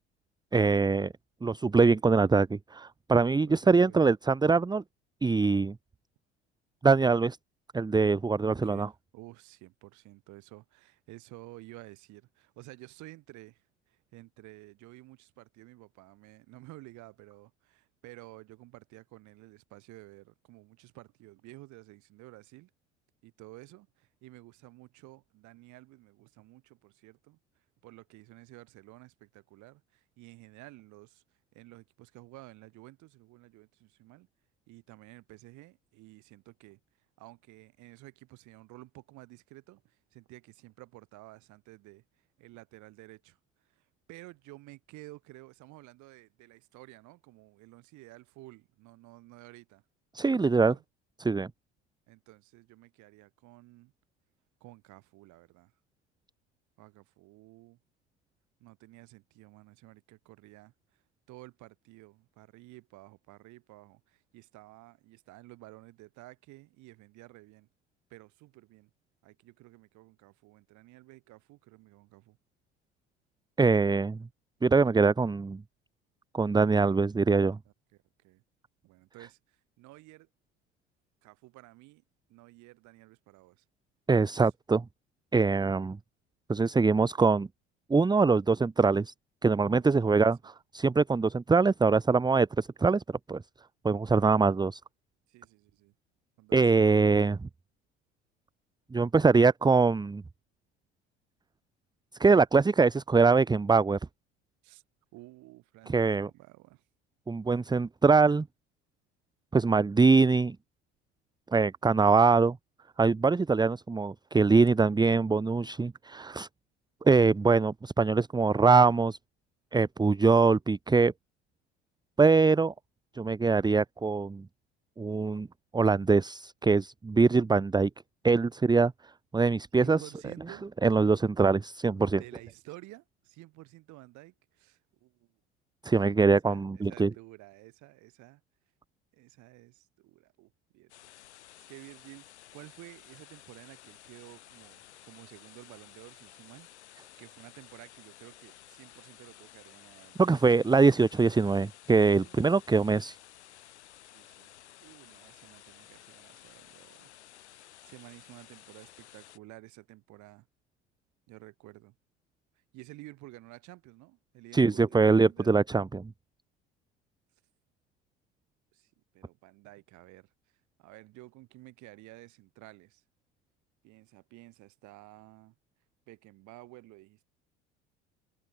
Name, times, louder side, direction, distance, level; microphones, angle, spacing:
voice 1, 0.5-1.1 1.4-4.8 5.2-5.7 6.8-7.4 7.7-8.9 50.1-50.7 51.2-51.5 73.6-74.2 74.6-75.6 76.3-77.6 84.1-84.8 85.3-86.0 86.5-87.5 87.9-89.1 89.4-93.0 93.3-93.4 93.8-94.8 96.5-97.4 98.9-100.2 102.2-104.0 105.9-106.3 107.3-108.5 109.5-110.6 111.5-112.6 113.0-116.5 117.0-119.2 119.7-121.1 122.2-122.7 123.1-124.4 125.0-125.5 125.7-127.9 128.2-128.9 129.3-130.0 130.8-132.2 135.8-137.1 150.2-153.2 164.5-166.1, right 4 dB, 10° right, 0.9 m, -23 dB
voice 2, 3.6-4.0 8.4-22.7 23.2-31.2 31.5-34.3 34.7-36.8 37.2-49.8 50.5-50.8 52.1-53.9 54.6-55.7 56.8-57.8 58.6-61.0 61.3-67.7 68.1-68.9 69.2-72.4 77.6-77.7 78.2-78.4 78.8-80.3 81.2-82.0 82.3-83.6 84.3-84.5 89.5-90.3 95.3-95.9 96.4-97.0 104.6-104.8 105.1-106.8 129.8-130.7 132.1-135.4 135.8-136.0 136.5-138.4 139.1-141.1 141.7-146.7 147.2-150.2 152.2-152.6 154.1-154.5 154.8-157.1 157.5-160.5 161.3-161.9 162.7-165.6 168.7-170.3 170.8-173.0 173.8-175.5 176.1-177.2, right 20 dB, 55° right, 6.4 m, -52 dB
sound 1, 140.9-159.4, left 12 dB, 75° left, 6.3 m, -54 dB
figure-of-eight pair, 65°, 34 cm